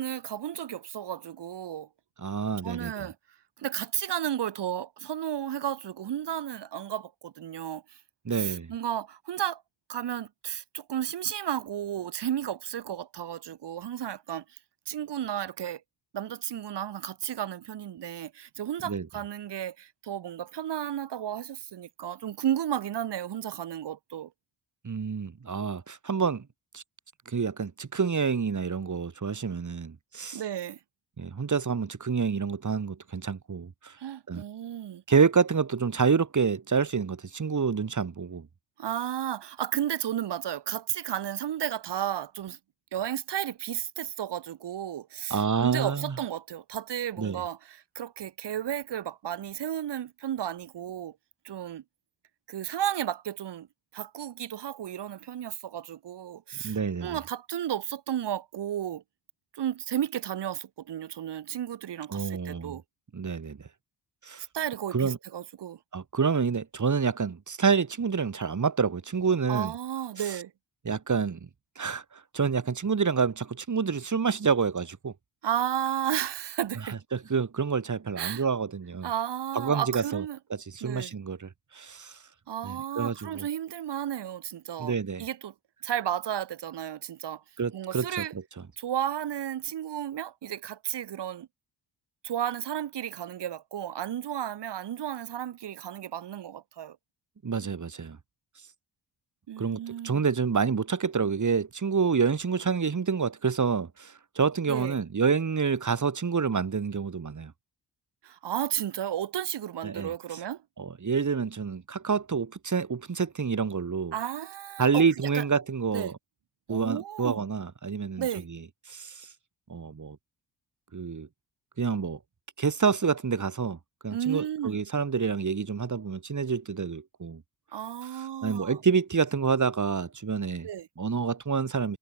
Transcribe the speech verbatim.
을 가본 적이 없어 가지고 아 네네네. 저는 근데 같이 가는 걸 더 선호해 가지고 혼자는 안 가 봤거든요. 네. 뭔가 혼자 가면 쪼끔 심심하고 재미가 없을 것 같아 가지고 항상 약간 친구나 이렇게 남자 친구나 항상 같이 가는 편인데 이제 혼자 네네. 가는 게 더 뭔가 편안하다고 하셨으니까 좀 궁금하긴 하네요, 혼자 가는 것도. 음. 아 한번 지 그 약간 즉흥 여행이나 이런 거 좋아하시면은 네. 예 혼자서 한번 즉흥 여행 이런 것도 하는 것도 괜찮고 예 어. 계획 같은 것도 좀 자유롭게 짤 수 있는 것 같아요, 친구 눈치 안 보고. 아. 아 근데 저는 맞아요. 같이 가는 상대가 다 좀 여행 스타일이 비슷했어 가지고 문제가 아. 없었던 것 같아요. 다들 네. 뭔가 그렇게 계획을 막 많이 세우는 편도 아니고 좀 그 상황에 맞게 좀 바꾸기도 하고 이러는 편이었어 가지고 뭔가 네네네. 다툼도 없었던 것 같고 좀 재밌게 다녀왔었거든요, 저는 친구들이랑 갔을 어. 때도. 네네네. 스타일이 거의 그럼 비슷해 가지고. 아 그러면 근데 저는 약간 스타일이 친구들이랑 잘 안 맞더라고요. 친구는 아 네. 약간 저는 약간 친구들이랑 가면 자꾸 친구들이 술 마시자고 해 가지고 아 네. 저 그 그런 걸 잘 별로 안 좋아하거든요. 아. 아 관광지 그러면 가서까지 술 네. 마시는 거를. 네. 그래 아 그럼 좀 가지고 힘들 만하네요, 진짜. 네네. 이게 또 잘 맞아야 되잖아요, 진짜. 그렇 뭔가 그렇죠, 술을 그렇죠. 좋아하는 친구면 이제 같이 그런 좋아하는 사람끼리 가는 게 맞고 안 좋아하면 안 좋아하는 사람끼리 가는 게 맞는 것 같아요. 맞아요, 맞아요. 그런 것도 저 음. 근데 좀 많이 못 찾겠더라고요. 이게 친구 여행 친구 찾는 게 힘든 것 같아요. 그래서 저 같은 네. 경우는 여행을 가서 친구를 만드는 경우도 많아요. 아 진짜요? 어떤 식으로 예예. 만들어요, 그러면? 어 예를 들면 저는 카카오톡 오프 채 오픈 채팅 이런 걸로 아. 어 발리 그 동행 약간 같은 네. 거 구하 어. 구하거나 아니면은 네. 저기 어 뭐 그 그냥 뭐 게스트하우스 같은 데 가서 그냥 친구 음. 거기 사람들이랑 얘기 좀 하다 보면 친해질 때도 있고 아니면 뭐 아. 액티비티 같은 거 하다가 주변에 네. 언어가 통하는 사람이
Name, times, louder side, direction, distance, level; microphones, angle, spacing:
voice 1, 0.0-1.9 2.6-3.1 3.6-7.8 8.3-9.6 9.9-14.4 14.9-15.8 16.1-24.3 30.3-30.8 34.0-35.0 38.8-42.6 42.9-51.2 51.4-51.8 52.5-53.7 53.9-59.0 59.5-62.8 64.4-65.8 69.5-70.5 75.4-77.0 78.2-78.4 79.0-80.4 80.8-81.1 82.5-84.9 85.2-85.5 85.8-87.4 87.7-88.3 88.8-91.5 92.2-97.0 99.5-100.2 104.7-105.0 108.2-110.6 114.1-115.0 115.3-115.4 115.9-116.1 116.7-117.4 118.2-118.4 124.1-124.8 127.7-128.8 130.6-130.9, right 10 dB, 70° right, 2.8 m, -33 dB
voice 2, 2.2-3.1 8.3-8.7 18.8-19.1 24.8-26.5 26.7-26.8 27.3-30.4 31.2-34.0 34.3-34.4 35.1-38.5 45.3-46.1 47.2-47.4 56.6-57.2 62.1-62.8 63.1-63.7 64.2-64.4 64.9-65.2 65.9-69.7 70.2-70.4 70.8-71.4 71.8-75.1 77.1-79.1 79.5-80.2 80.5-82.2 82.6-83.5 84.8-85.3 87.6-88.3 97.4-98.2 99.6-107.5 109.8-110.1 110.8-114.2 114.8-116.2 116.7-118.6 118.9-119.3 119.7-120.2 120.9-121.3 121.8-122.2 122.6-123.8 124.0-127.4 128.1-130.7 131.0-132.0, right 5 dB, 45° right, 5.9 m, -28 dB
cardioid pair, 70°, 43 cm